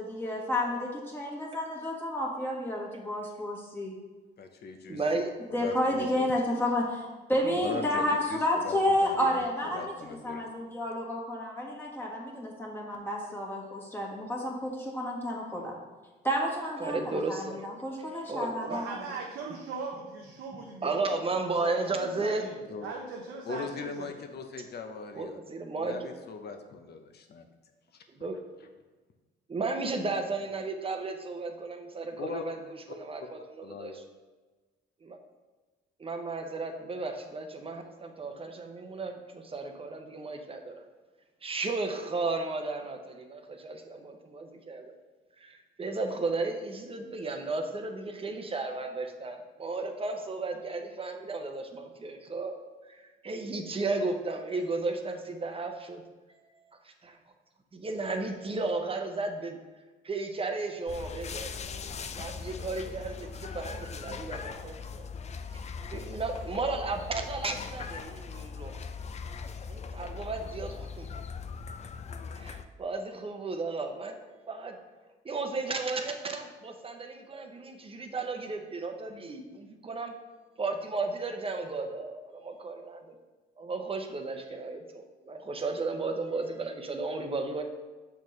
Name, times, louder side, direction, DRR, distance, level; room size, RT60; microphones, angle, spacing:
voice 1, 0.0-3.9 5.5-15.7 16.2-19.0, left 1 dB, 10° left, -3 dB, 1.5 m, -31 dB
voice 2, 4.4-5.0 5.5-6.2 7.6-9.4 9.7-10.4 22.7-23.0 23.4-25.4 25.8-27.5 32.2-32.4 33.2-33.3 33.6-33.9, left 5 dB, 55° left, 6 dB, 0.7 m, -40 dB
voice 3, 4.9-5.3 7.5-7.7 16.8-17.6 18.3-18.8 20.8-22.5 25.1-26.1 28.1-28.3 29.5-32.5 32.9-34.0 36.0-40.8 41.4-44.9 45.4-52.5 52.9-56.0 56.8-57.2 57.7-59.6 60.0-65.0 65.9-68.7 69.7-71.1 72.3-74.8 75.2-80.2 80.6-83.0 83.6-87.6, right 3 dB, 30° right, 5 dB, 0.7 m, -34 dB
voice 4, 18.6-21.3 21.6-24.2, right 4 dB, 90° right, 0 dB, 0.7 m, -40 dB
sound 1, 60.9-72.6, left 5 dB, 35° left, 0.4 m, -40 dB
6.8 x 4.4 x 3.2 m, 1.3 s
cardioid pair, 90°, 20 cm